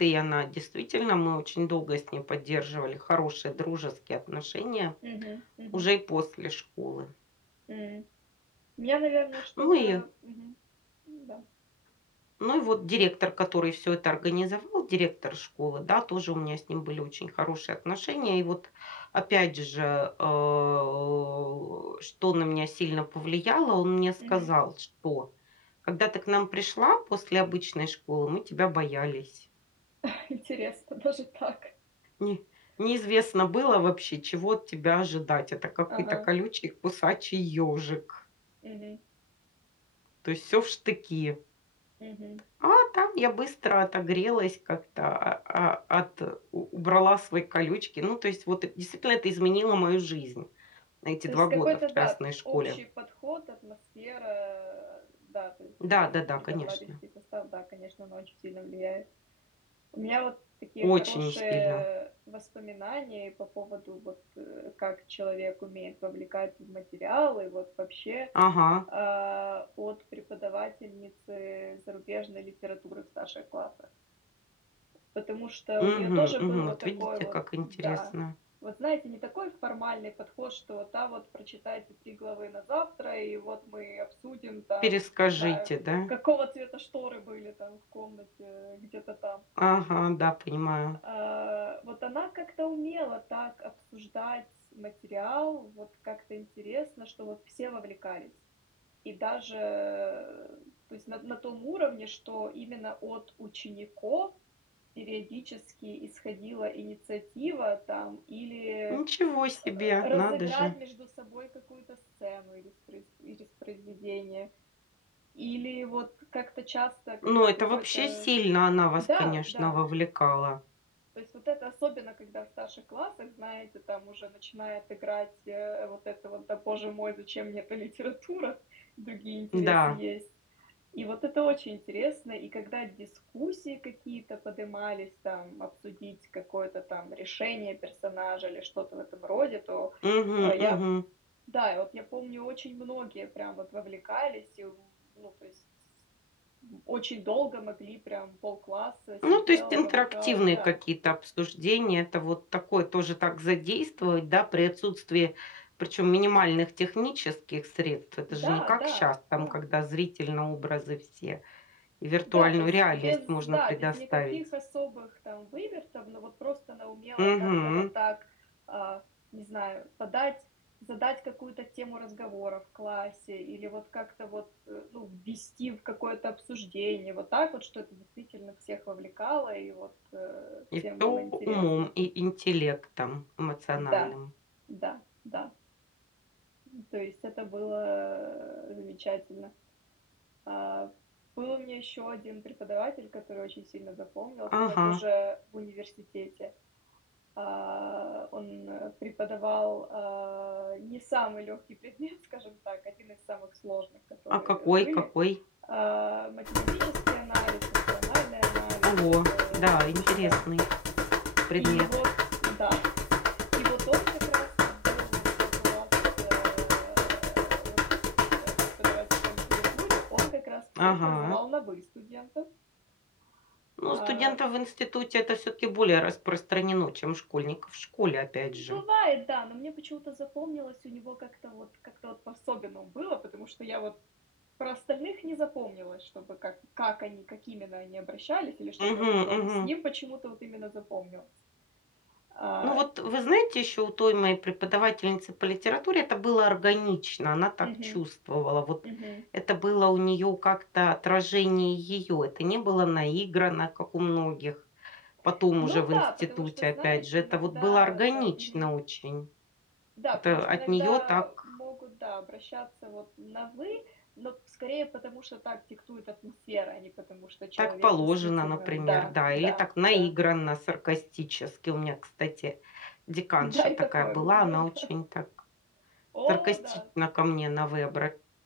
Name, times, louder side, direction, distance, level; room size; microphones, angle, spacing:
voice 1, 0.0-4.9 5.7-7.1 9.6-10.0 12.4-24.7 25.0-25.2 25.9-29.2 32.2-32.4 32.8-35.9 36.3-36.5 36.8-38.2 40.2-41.3 42.6-50.4 51.0-51.6 52.0-52.7 55.8-56.8 60.8-61.8 68.3-68.8 75.8-77.0 77.5-78.3 84.8-86.1 89.6-91.0 108.9-110.7 117.3-120.6 129.5-130.0 140.0-141.0 149.2-150.7 151.0-161.6 162.0-164.4 167.2-167.9 180.7-184.1 194.5-195.0 204.3-204.9 205.2-205.4 208.8-210.6 211.5-211.9 220.8-221.4 223.8-228.8 238.8-239.7 242.6-248.8 249.5-253.7 253.9-254.5 254.8-256.0 256.4-259.3 260.2-261.2 267.6-269.5 269.8-273.6 273.9-275.0 276.3-276.4 277.0-278.1, left 3 dB, 40° left, 0.4 m, -27 dB
voice 2, 5.0-5.9 7.7-8.0 8.8-10.6 11.1-11.4 24.2-24.5 30.0-31.7 32.9-33.1 35.9-36.3 38.6-39.0 42.0-42.4 51.3-52.2 52.4-56.1 56.5-56.9 57.3-59.0 59.9-60.4 60.7-68.3 68.9-73.7 75.2-77.4 77.6-78.1 78.6-80.1 80.4-84.9 85.4-85.7 86.1-89.4 90.7-94.4 94.7-98.3 99.0-100.5 100.9-104.3 105.0-109.0 109.8-113.4 113.7-114.5 115.3-116.1 116.3-118.3 119.1-119.8 121.2-130.2 130.9-133.1 133.3-139.9 140.4-140.8 141.5-144.9 145.2-145.5 146.6-149.2 149.5-150.8 158.3-159.1 159.4-159.6 162.3-162.7 162.9-168.2 168.7-169.0 169.3-170.4 170.9-181.9 183.8-184.1 184.7-185.5 186.7-189.5 190.5-190.9 191.4-196.5 197.4-203.9 204.3-205.1 205.7-208.9 209.2-210.4 211.6-212.1 212.4-213.0 213.3-215.9 216.2-217.8 218.4-222.5 223.9-224.4 228.4-231.7 232.0-233.9 234.6-241.3 242.3-242.8 247.6-248.0 248.8-249.2 255.6-258.7 260.0-265.6 265.9-267.9 268.2-269.6 269.9-270.1 273.4-274.6 276.1-276.9, right 3 dB, 35° right, 0.6 m, -35 dB
sound 1, 206.5-220.3, left 4 dB, 90° left, 0.7 m, -27 dB
4.1 x 2.2 x 3.0 m
head